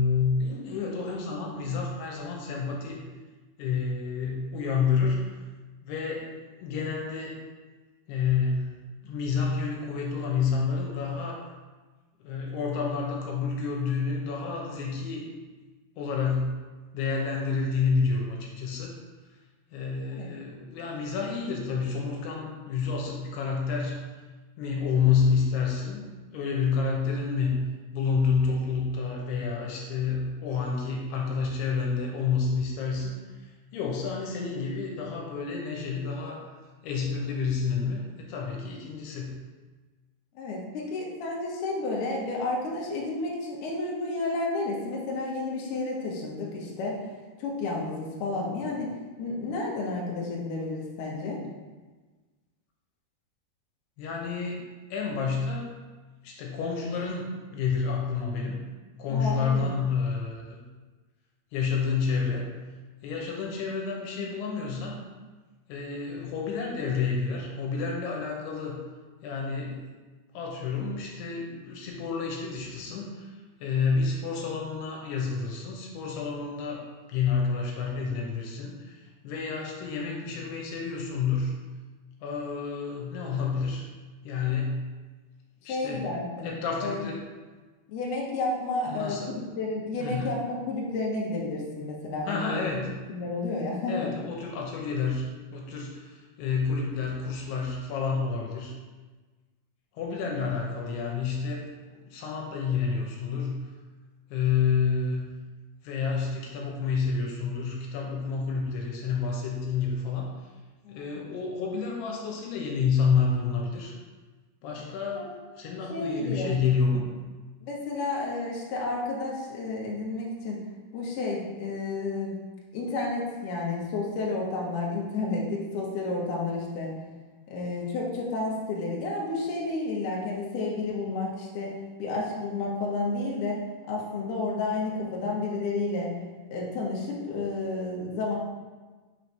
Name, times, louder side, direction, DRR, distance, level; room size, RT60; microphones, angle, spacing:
voice 1, 0.0-3.0 3.6-5.2 5.8-6.3 6.6-7.4 8.1-11.4 12.2-15.2 16.0-16.6 16.9-19.0 19.7-24.0 24.6-27.7 27.9-36.5 36.8-39.4 54.0-55.7 56.2-58.6 59.0-60.6 61.5-62.5 63.0-65.0 65.7-68.8 69.2-69.8 70.3-73.3 73.6-76.8 77.1-81.5 82.2-83.9 84.2-84.8 85.6-86.1 86.4-87.2 88.9-89.4 90.0-90.3 92.3-92.9 93.9-98.7 99.9-101.7 102.1-103.6 104.3-105.3 105.8-110.3 110.9-114.0 114.6-115.3 115.6-117.0, left 5 dB, 85° left, -1 dB, 2.9 m, -29 dB
voice 2, 40.4-47.0 47.4-48.9 49.2-51.4 59.1-59.7 85.7-86.5 86.8-87.1 87.9-89.2 89.6-92.6 93.1-94.0 110.8-111.2 115.1-115.6 115.9-116.5 117.6-120.6 120.9-122.3 122.7-126.9 127.5-131.7 132.0-133.6 133.9-136.1 136.5-138.4, left 3 dB, 70° left, -3 dB, 2.3 m, -31 dB
6.1 x 3.1 x 5.3 m, 1.3 s
omnidirectional pair, 4.6 m